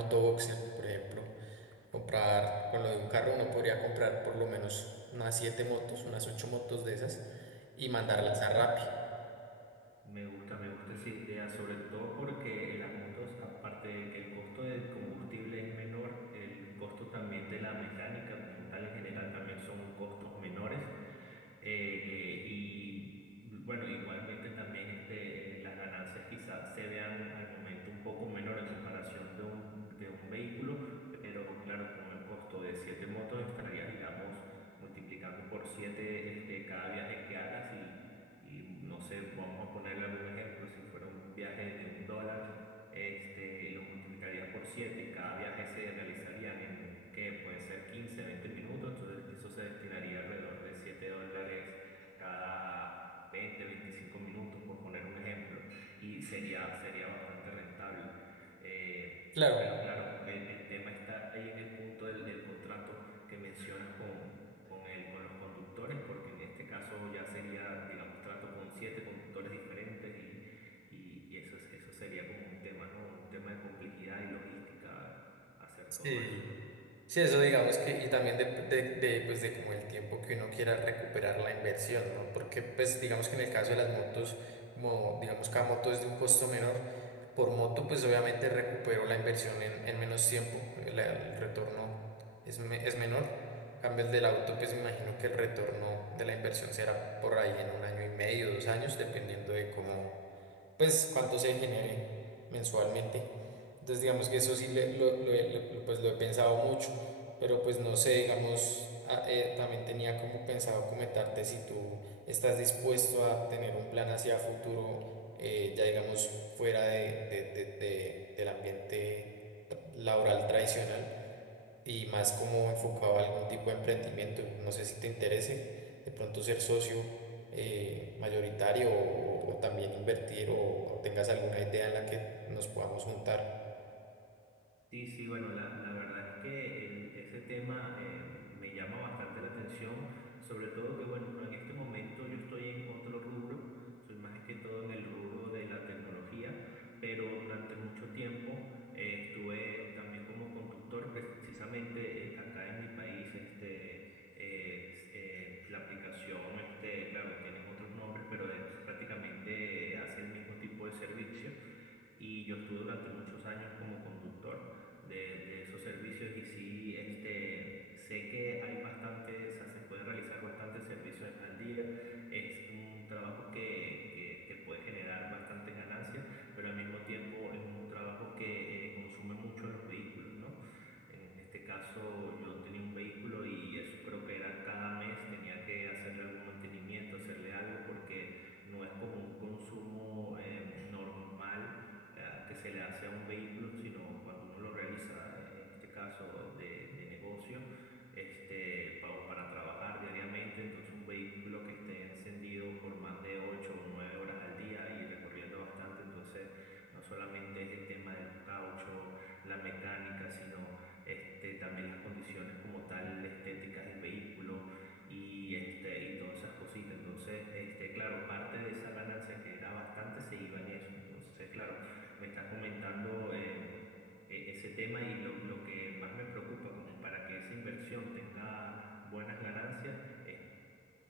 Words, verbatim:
autoboxer, por ejemplo, comprar, con lo de un carro uno podría comprar por lo menos unas siete motos, unas ocho motos de esas y mandarlas a Rappi. Me gusta, me gusta esa idea, sobre todo porque las motos, aparte de que el costo del combustible es menor, el costo también de la mecánica como tal en general también son costos menores. Eh, eh, y bueno, igualmente también este, las ganancias quizás se vean al momento un poco menor en comparación de un, de un vehículo, pero claro, con el costo de siete motos estaría, digamos, multiplicando por siete este, cada viaje que hagas y, y no sé, vamos a ponerle algún ejemplo, si fuera un viaje de un dólar, este, lo multiplicarías por siete y cada viaje se realizaría en, que puede ser quince, veinte minutos, entonces eso se destinaría alrededor de siete dólares cada veinte, veinticinco minutos, por poner un ejemplo, y sería, sería bastante rentable. Eh, claro. Pero claro, el, el tema está ahí en el punto del, del contrato que mencionas con, con, el, con los conductores, porque en este caso ya sería, digamos, trato con siete conductores diferentes y, y, y eso, eso sería como un tema, ¿no? Un tema de complejidad y logística, hacer todo eso. Sí. Sí, eso digamos que, y también de, de, de, pues de como el tiempo que uno quiera recuperar la inversión, ¿no? Porque pues digamos que en el caso de las motos, como digamos cada moto es de un costo menor, por moto pues obviamente recupero la inversión en, en menos tiempo, el, el retorno es, me- es menor. En cambio el del auto pues me imagino que el retorno de la inversión será por ahí en un año y medio, dos años, dependiendo de cómo, pues cuánto se genere mensualmente. Entonces digamos que eso sí le- lo, lo he- lo- pues lo he pensado mucho, pero pues no sé, digamos, a- eh, también tenía como pensado comentarte si tú estás dispuesto a tener un plan hacia futuro, eh, ya digamos fuera de, de- de- de- del ambiente laboral tradicional y más como enfocado a algún tipo de emprendimiento. No sé si te interese de pronto ser socio eh, mayoritario o, o también invertir o, o tengas alguna idea en la que nos podamos juntar. Sí, sí, bueno, la, la verdad es que el- ese tema eh, me llama bastante la atención, sobre todo que, bueno, no, en este momento yo estoy en otro rubro, soy más que todo en el rubro de la tecnología, pero durante mucho tiempo eh, estuve también como conductor, precisamente eh, acá en mi país, este, eh, eh, la aplicación, este, claro, tienen otros nombres, pero es prácticamente hace el mismo tipo de servicio y yo estuve durante muchos años como conductor de, de esos servicios y sí, este, sé que hay bastante, o sea, se pueden realizar bastantes servicios al día, es un trabajo que, que, que puede generar bastantes ganancias, pero al mismo tiempo es un trabajo que eh, consume mucho los vehículos, ¿no? En este caso yo tenía un vehículo y eso creo que era cada mes tenía que hacerle algún mantenimiento, hacerle algo porque no es como un consumo eh, normal eh, que se le hace a un vehículo, sino cuando uno lo realiza, en este caso de, de negocio, este, para, para trabajar diariamente, entonces un vehículo que esté encendido por más de ocho o nueve horas al día y recorriendo bastante, entonces no solamente es el tema del caucho, la mecánica, sino este, también las condiciones como tal estéticas del vehículo y, este, y todas esas cositas. Entonces, este, claro, parte de esa ganancia que era bastante se iba en eso. Entonces, claro, me estás comentando eh, e- ese tema y lo, lo que más me preocupa como para que esa inversión tenga buenas ganancias es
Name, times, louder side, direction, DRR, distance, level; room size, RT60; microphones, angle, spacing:
voice 1, 0.0-1.6 1.9-4.9 5.1-8.8 59.4-59.7 76.0-76.5 77.1-87.1 87.4-91.9 92.5-93.3 93.8-100.1 100.8-102.0 102.5-103.3 103.8-107.1 107.4-115.0 115.4-116.3 116.6-119.3 119.7-121.1 121.9-125.6 126.0-127.1 127.5-133.5, right 3 dB, 85° right, 7 dB, 0.8 m, -34 dB
voice 2, 8.0-8.6 10.0-23.1 23.4-42.6 42.9-59.2 59.6-64.4 64.6-75.2 75.6-76.4 122.8-123.0 134.9-223.8 224.3-230.4, right 1 dB, 40° right, 0 dB, 1.1 m, -45 dB
13.5 x 10.0 x 3.7 m, 2.8 s
head